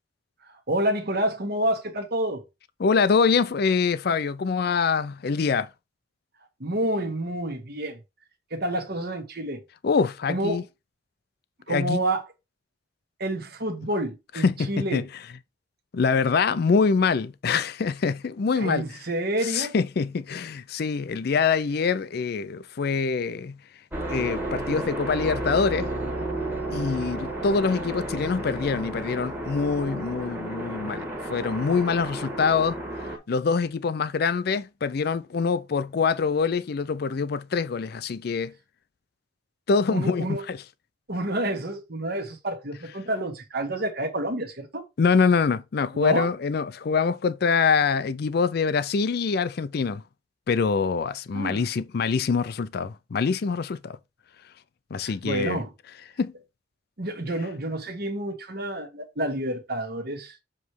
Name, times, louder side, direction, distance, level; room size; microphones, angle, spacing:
voice 1, 0.4-2.4 6.6-8.0 8.5-9.6 10.3-10.6 11.7-12.2 13.2-15.0 18.6-19.7 39.9-40.4 41.1-44.8 45.9-46.3 51.3-51.7 55.0-55.7 57.0-60.4, right 1 dB, 55° right, 1.3 m, -29 dB
voice 2, 2.8-5.7 9.8-10.6 11.7-12.0 14.4-15.1 15.9-18.9 19.4-23.6 24.0-25.9 26.7-32.8 33.3-38.5 39.7-40.6 45.0-50.0 50.5-54.0 54.9-55.6 56.2-56.3, left 5 dB, 55° left, 0.4 m, -24 dB
sound 1, 23.9-33.2, right 1 dB, 10° right, 1.4 m, -32 dB
7.2 x 3.2 x 4.6 m
head